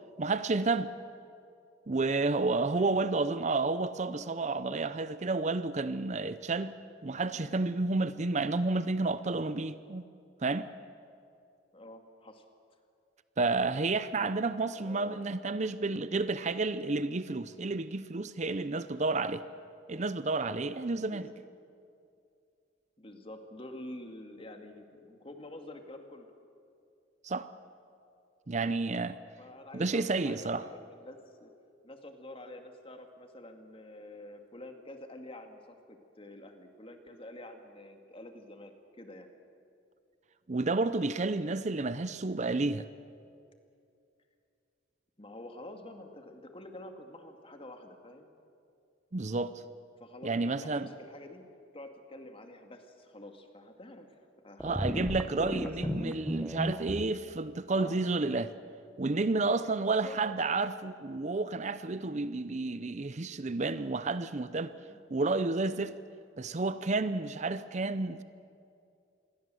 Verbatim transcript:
ومحدش اهتم. وهو هو والده اظن اه هو اتصاب باصابه عضليه او حاجه زي كده، ووالده كان اتشل ومحدش اهتم بيهم هما الاثنين، مع انهم هما الاثنين كانوا ابطال اولمبيين. فاهم؟ اه حصل. فهي احنا عندنا في مصر ما بنهتمش بال- غير بالحاجه اللي بتجيب فلوس. اللي بتجيب فلوس هي اللي الناس بتدور عليها. الناس بتدور عليه اهلي وزمالك. بالظبط، دول يعني هم مصدر الكلام كله. صح. يعني آه، فانا ده عايز شيء افهم سيء عايز صراحه. افهم الناس الناس تقعد تدور عليها، ناس تعرف مثلا آه، فلان كذا قال لي عن صفقة الاهلي، فلان كذا قال لي عن انتقالات الزمالك كده يعني. وده برضو بيخلي الناس اللي ملهاش سوق بقى ليها. ما هو خلاص بقى، ما انت انت كل كلامك بتتمحور في حاجة واحدة، فاهم؟ بالظبط. فخلاص يعني بقى هتمسك مثلا الحاجة دي تقعد تتكلم عليها بس خلاص، فهتعرف اه اجيب لك هتوصل راي للناس النجم ال- مش عارف ايه في انتقال زيزو للاهلي، والنجم ده اصلا ولا حد عارفه، وهو كان قاعد في بيته بي بي بي بيهش دبان ومحدش مهتم، ورايه زي الزفت. بس هو كان مش عارف كان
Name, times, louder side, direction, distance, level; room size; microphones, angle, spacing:
voice 1, 0.2-0.9 1.9-6.7 7.0-10.0 10.4-10.7 13.4-19.4 19.9-21.3 27.2-27.5 28.5-29.2 29.7-30.6 40.5-42.9 49.1-49.5 50.2-50.9 54.6-58.5 59.0-64.7 65.1-66.0 66.4-68.2, right 3 dB, 40° right, 0.6 m, -31 dB
voice 2, 11.7-12.5 14.8-15.3 21.0-21.3 23.0-26.3 29.0-31.5 31.8-39.3 45.2-48.3 50.0-51.5 51.7-55.1 55.5-56.0 57.7-58.0 59.7-60.2 64.6-65.0, left 1 dB, 30° left, 2.3 m, -48 dB
sound 1, 54.6-57.0, equal, ahead, 0.8 m, -35 dB
27.0 x 21.5 x 7.8 m
head